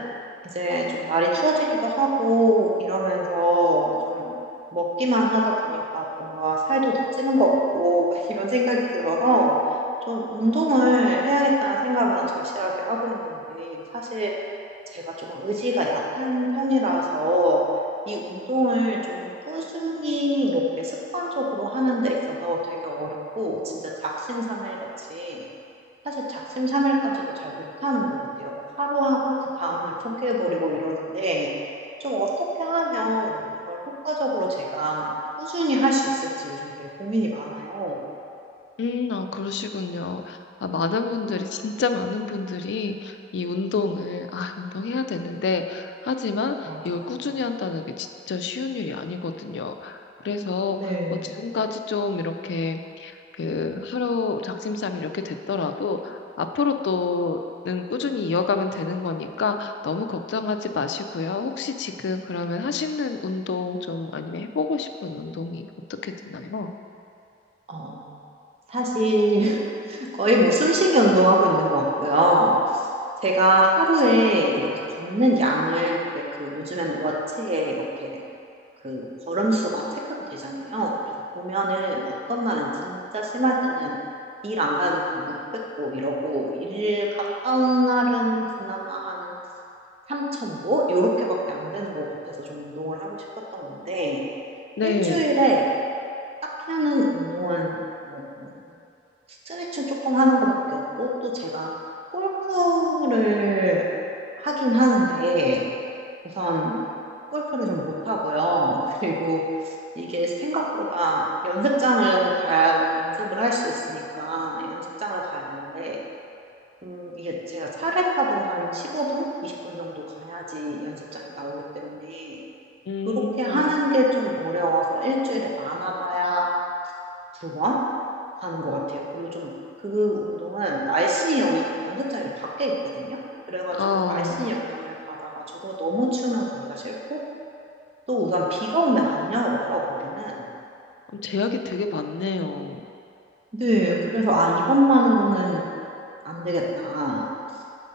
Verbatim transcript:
이제 좀 날이 추워지기도 하고 이러면서 좀 먹기만 하다 보니까 뭔가 살도 더 찌는 것 같고 이런 생각이 들어서 좀 '운동을 해야겠다.'는 생각은 절실하게 하고 있는데 사실 제가 좀 의지가 약한 편이라서 이 운동을 좀 꾸준히 이렇게 습관적으로 하는 데 있어서 되게 어렵고 진짜 작심삼일같이 사실 작심삼일까지도 잘 못하는 것 같아요. 하루하고 그다음날 포기해 버리고 이러는데 좀 어떻게 하면 이걸 효과적으로 제가 꾸준히 할 수 있을지 요즘 되게 고민이 많아요. 음 아 그러시군요. 아 많은 분들이 진짜 많은 분들이 이 운동을 '아 운동해야 되는데' 하지만 이걸 꾸준히 한다는 게 진짜 쉬운 일이 아니거든요. 그래서 어 네. 지금까지 좀 이렇게 그 하루 작심삼일 이렇게 됐더라도 앞으로 또는 꾸준히 이어가면 되는 거니까 너무 걱정하지 마시고요. 혹시 지금 그러면 하시는 운동 좀 아니면 해 보고 싶은 운동이 어떻게 되나요? 어 사실 거의 뭐 숨쉬기 운동하고 있는 것 같고요. 제가 하루에 이렇게 걷는 양을 근데 그 요즘에는 워치에 이렇게 그 걸음수가 체크가 되잖아요. 그래서 보면은 어떤 날은 진짜 심할 때는 일 안 가도 금방 걷고 이러고 일 가까운 날은 그나마 한 삼천 보 요렇게 밖에 안 되는 것 같아서 좀 운동을 하고 싶었던 건데 일 네. 주일에 딱히 하는 운동은 뭐 스트레칭 쪼끔 하는 거 밖에 없고 또 제가 골프를 하긴 하는데 우선 골프를 좀 못하고요. 그리고 이게 생각보다 연습장을 가야 연습을 할 수 있으니까 연습장을 가야 하는데 음 이게 제가 차를 타고 한 십오 분, 이십 분 정도 가야지 연습장이 나오기 때문에 그렇게 음. 하는 게 좀 어려워서 일 주일에 많아 봐야 두 번 하는 것 같아요. 그리고 좀 그 운동은 날씨 영향 연습장이 밖에 있거든요. 그래 가지고 날씨 아. 영향을 받아 가지고 너무 추우면 가기가 싫고 또 우선 비가 오면 안 열어요 거기는. 그럼 제약이 되게 많네요. 네. 그래서 '아 이것만으로는 안 되겠다.'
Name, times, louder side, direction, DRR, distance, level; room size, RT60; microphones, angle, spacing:
voice 1, 0.5-4.4 4.7-9.6 10.1-14.3 14.9-17.6 18.1-25.5 26.0-27.1 27.4-27.6 27.8-31.5 32.0-33.8 34.0-38.0 46.7-46.8 50.7-51.3 67.7-68.2 68.7-69.6 69.9-72.6 73.2-74.7 75.0-78.2 78.8-80.0 80.3-81.0 81.3-84.0 84.4-85.3 85.8-89.3 90.1-92.1 92.5-93.2 93.5-94.2 94.8-95.6 96.7-98.6 99.5-101.7 102.1-103.8 104.4-105.6 106.3-106.8 107.3-109.4 110.0-116.0 116.8-122.4 123.1-126.5 127.4-127.8 128.4-129.5 129.8-133.2 133.5-133.8 134.1-137.2 138.1-140.4 143.6-145.7 146.2-147.3, right 1 dB, 35° right, -1 dB, 0.7 m, -24 dB
voice 2, 38.8-50.0 50.2-53.1 53.4-57.4 57.6-66.7 94.8-95.2 122.9-123.7 133.7-134.5 141.1-142.8, left 4 dB, 75° left, 7 dB, 0.4 m, -28 dB
5.2 x 4.5 x 5.4 m, 2.5 s
head